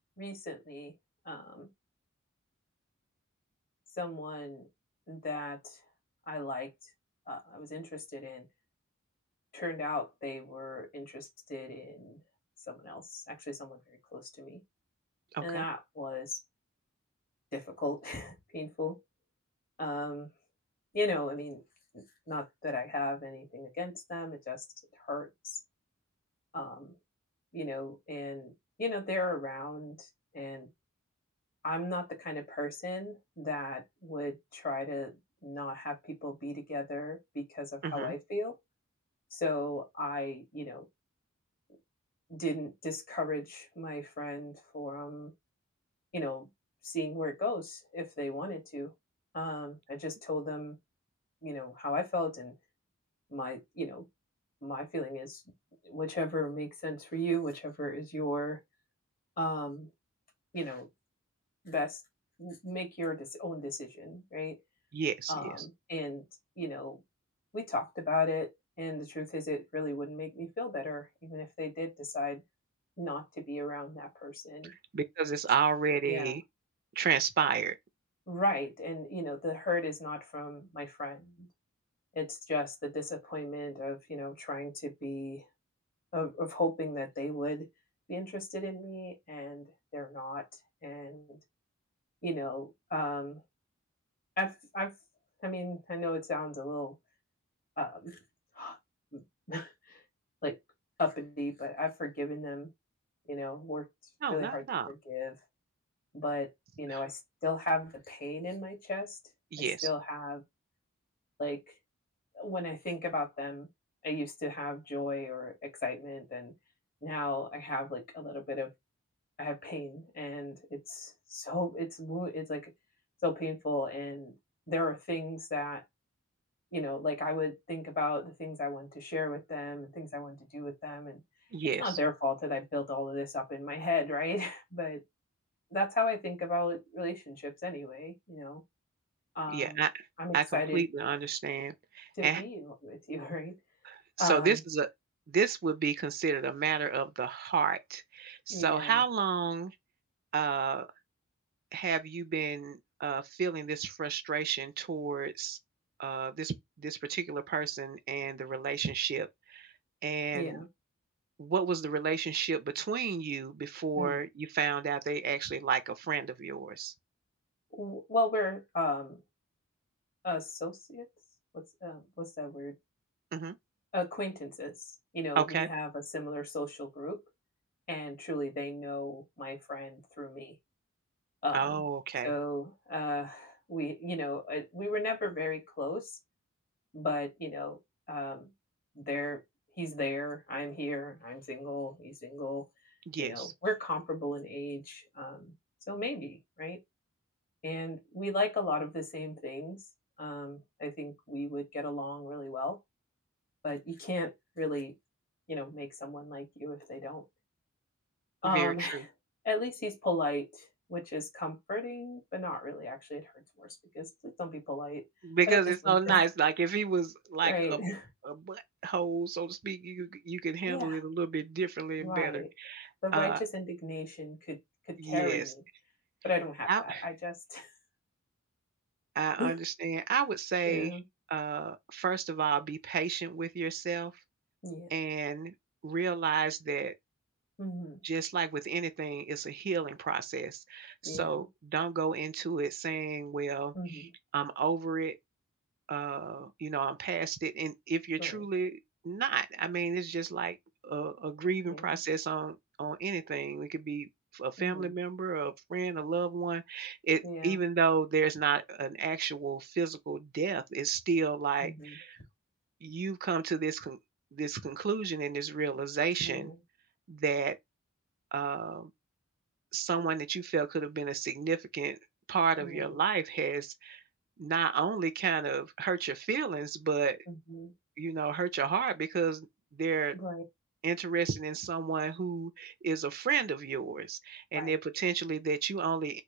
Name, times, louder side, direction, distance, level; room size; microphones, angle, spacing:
voice 1, 0.2-0.9 1.2-1.7 4.0-4.6 5.1-5.8 6.3-6.7 7.3-8.5 9.5-12.2 12.7-13.8 14.1-14.6 15.4-16.4 17.5-19.0 19.8-20.3 20.9-21.6 21.9-24.6 25.0-25.6 26.5-26.9 27.5-28.5 28.8-30.1 30.3-30.7 31.6-38.5 39.3-40.8 42.3-45.3 46.1-46.5 46.8-48.9 49.3-50.7 51.4-52.5 53.3-54.0 54.6-55.4 55.8-58.6 59.4-59.9 60.5-60.9 61.6-62.0 62.4-64.6 65.3-66.2 66.6-67.0 67.5-72.4 73.0-74.7 76.1-76.4 78.3-81.5 82.1-85.5 86.1-87.7 88.1-89.7 89.9-90.4 90.8-91.4 92.2-93.4 94.4-94.9 95.4-96.9 97.8-98.2 98.6-98.8 99.1-100.0 100.4-100.6 101.0-102.7 103.3-103.9 104.3-105.3 106.1-106.5 106.8-109.2 109.6-110.4 111.4-111.6 112.3-113.7 114.0-116.5 117.0-118.7 119.4-122.7 123.2-124.3 124.7-125.8 126.7-131.2 131.8-135.0 135.7-138.6 139.3-139.8 140.2-140.8 142.2-143.5 144.2-144.6 148.5-149.0 160.3-160.7 163.9-164.2 167.7-169.2 170.2-171.1 171.5-172.7 173.9-174.7 175.1-177.2 177.9-180.5 181.4-181.7 182.2-186.1 186.9-187.8 188.1-188.5 188.9-189.4 189.8-192.6 193.2-195.5 195.9-196.8 197.6-199.8 200.2-202.8 203.6-204.9 205.5-207.2 208.4-209.1 209.4-213.3 213.6-213.7 213.9-215.0 215.5-216.2 217.4-218.0 220.7-221.0 222.0-222.5 223.0-224.6 224.9-225.6 226.2-227.7 229.4-229.6 230.7-231.0 234.6-234.9 237.6-238.0 241.0-241.5 243.7-244.1 248.2-248.4 251.7-252.0 254.6-254.9 257.2-257.6 261.6-262.0 266.2-266.6 272.6-273.0 277.3-277.7 280.1-280.4 284.5-284.8, left 1 dB, 45° left, 1.3 m, -36 dB
voice 2, 15.3-15.7 37.8-38.1 64.9-65.5 74.9-76.4 77.0-77.8 104.2-104.9 106.9-107.0 109.5-109.9 131.5-132.0 139.5-140.0 140.3-142.4 143.8-144.9 145.3-149.7 150.3-150.9 151.7-155.6 156.0-159.3 159.5-159.7 160.0-160.6 161.4-166.9 173.3-173.5 175.3-175.7 181.5-182.3 193.1-193.5 208.5-209.0 215.2-217.8 218.2-223.4 225.0-225.4 226.7-227.0 229.2-231.0 231.3-234.1 234.9-235.5 235.8-236.9 238.0-244.0 244.3-245.2 245.9-248.8 249.0-250.6 250.8-254.1 254.3-262.2 262.8-264.0 264.3-266.5 267.1-267.6 268.3-268.9 269.7-272.0 272.3-274.0 274.4-277.2 278.0-279.5 279.7-280.2 280.8-286.2, right 6 dB, 45° right, 0.4 m, -31 dB
3.0 x 2.4 x 3.3 m
head